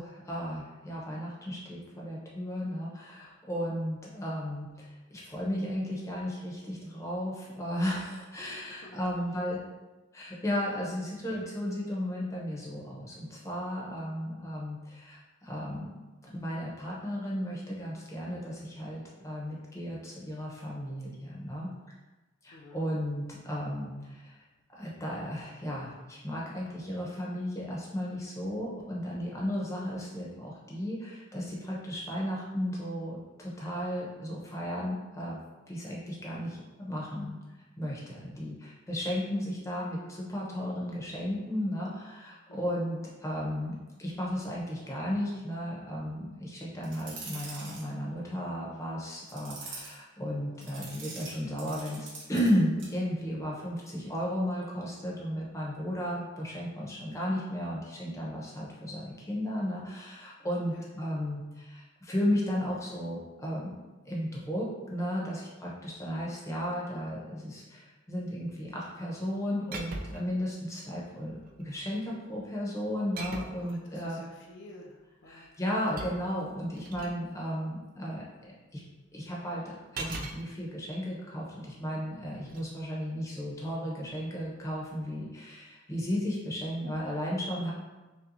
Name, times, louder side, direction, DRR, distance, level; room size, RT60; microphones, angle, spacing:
voice 1, 0.0-9.6 10.1-21.7 22.4-24.4 24.8-35.4 35.7-37.4 37.8-74.2 75.3-78.8 79.1-87.7, equal, 15° left, -4 dB, 0.8 m, -34 dB
voice 2, 8.8-9.5 22.5-22.9 42.5-42.8 60.7-61.2 73.4-75.5, left 1 dB, 65° left, 0 dB, 0.4 m, -51 dB
sound 1, 46.8-47.8 49.2-50.0 50.6-52.5 52.8-53.0, right 3 dB, 75° right, 1.2 m, -43 dB
sound 2, 69.7-70.4 71.3-71.7 73.2-73.7 75.4-77.2 79.9-80.4 82.4-82.6, right 2 dB, 45° right, 0.4 m, -40 dB
5.5 x 2.3 x 2.6 m, 1.1 s
head